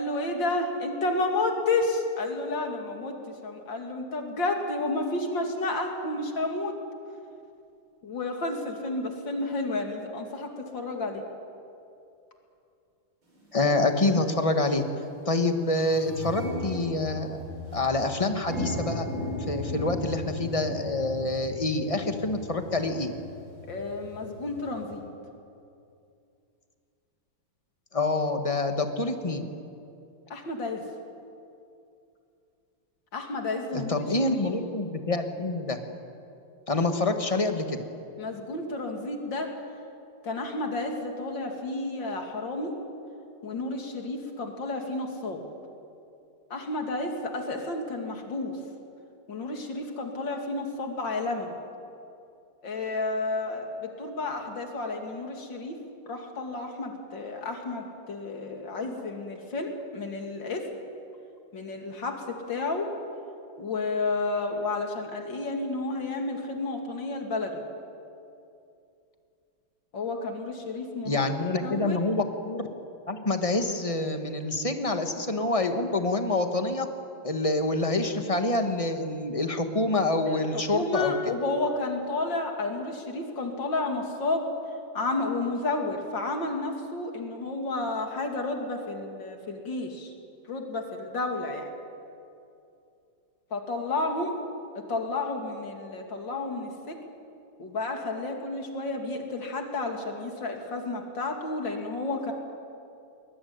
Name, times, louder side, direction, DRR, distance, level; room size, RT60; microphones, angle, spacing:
voice 1, 0.0-3.1 3.4-6.7 8.0-11.2 23.7-25.0 30.3-30.8 33.1-34.1 38.2-39.5 40.2-42.7 43.4-45.4 46.5-48.6 49.3-51.5 52.6-55.8 56.1-60.6 61.5-62.9 63.6-67.6 69.9-71.3 71.6-72.0 80.3-84.5 84.9-90.1 90.5-91.7 93.5-94.4 94.9-97.0 97.6-102.3, left 2 dB, 55° left, 3 dB, 3.2 m, -31 dB
sound 1, 13.4-13.5 14.3-14.5 14.9-15.0 15.3-25.0, left 1 dB, 65° right, 6.3 m, -37 dB
voice 2, 13.5-14.8 15.3-17.4 17.7-19.0 19.5-23.1 27.9-29.5 33.7-35.8 36.7-37.8 71.0-72.7 73.1-76.9 77.2-81.1, left 2 dB, 20° left, 6 dB, 1.3 m, -27 dB
22.0 x 21.0 x 9.6 m, 2.6 s
omnidirectional pair, 2.4 m